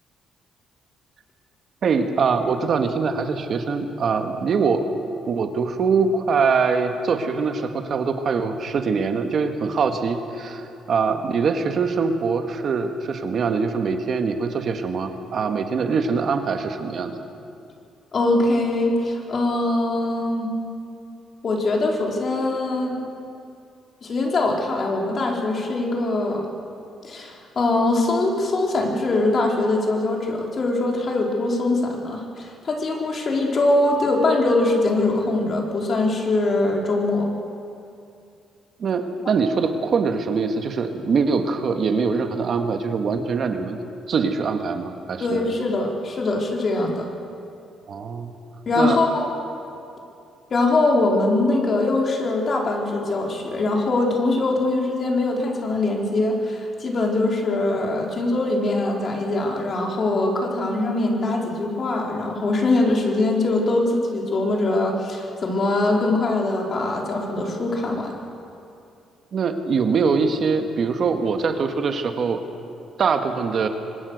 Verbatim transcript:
嘿，啊、我知道你现在还是学生啊、离我我读书快做学生的时候，差不多快有十几年了，就很好奇啊、你的学生生活是是什么样的？就是每天你会做些什么啊、每天的日程的安排是什么样子？OK，嗯，我觉得首先，首先在我看来，我们大学是一个，呃，松松散制大学的佼佼者。就是说，它有多松散呢？它几乎是一周都有半周的时间都是空着，不算是周末。那那你说的困着是什么意思？就是没有课，也没有任何的安排，就是完全让你们自己去安排吗？还对，是？是的，是的，是这样的。哦，然那后，然后我们那个又是大班制教学，然后同学和同学之间没有太强的连接，基本就是群组里面讲一讲，然后课堂上面搭几句话，然后剩下的时间就都自己琢磨着怎么更快的把教授的书看完。那有没有一些，比如说我在读书的时候，大部分的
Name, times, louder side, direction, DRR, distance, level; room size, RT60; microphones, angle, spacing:
voice 1, 1.8-4.8 5.3-10.6 10.9-17.2 38.8-43.8 44.1-45.6 47.9-48.3 48.8-49.0 69.3-72.4 73.0-73.7, right 5 dB, 55° right, 6 dB, 1.7 m, -23 dB
voice 2, 18.1-20.5 21.4-23.0 24.0-26.4 27.0-37.3 45.2-47.1 48.7-49.3 50.5-68.2, left 2 dB, 45° left, 0 dB, 4.6 m, -22 dB
24.5 x 20.5 x 6.6 m, 2.6 s
cardioid pair, 90°, 0 cm